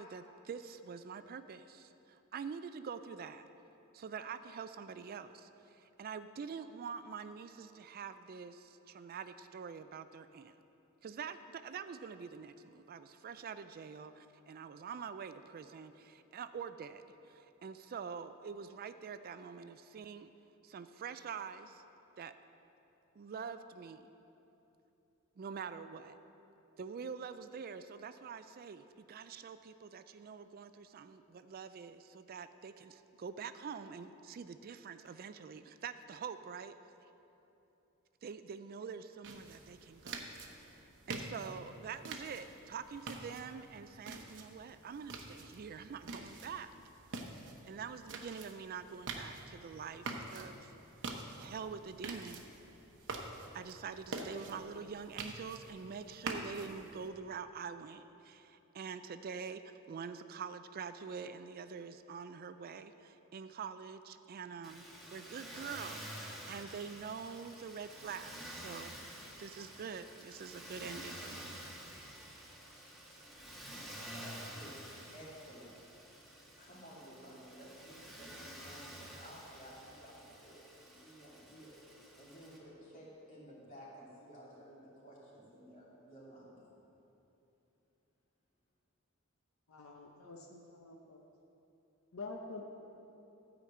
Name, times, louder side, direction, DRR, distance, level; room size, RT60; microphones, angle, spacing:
voice 1, 0.0-3.5 3.9-10.5 11.0-20.3 20.6-21.8 22.2-22.3 23.2-24.1 25.4-26.2 26.8-36.7 38.2-40.3 41.1-46.7 47.7-50.7 51.4-52.4 53.5-68.9 69.4-71.6, right 6 dB, 45° right, 11 dB, 0.3 m, -46 dB
sound 1, 39.2-57.1, right 3 dB, 60° right, 0.9 m, -46 dB
Motor vehicle (road), 64.6-82.6, equal, ahead, 1.5 m, -50 dB
voice 2, 73.9-75.8 76.6-81.8 82.2-86.7, equal, 40° left, -6 dB, 2.9 m, -54 dB
voice 3, 89.7-91.2 92.1-92.6, left 3 dB, 70° left, 1 dB, 0.8 m, -47 dB
13.0 x 5.1 x 7.7 m, 2.9 s
head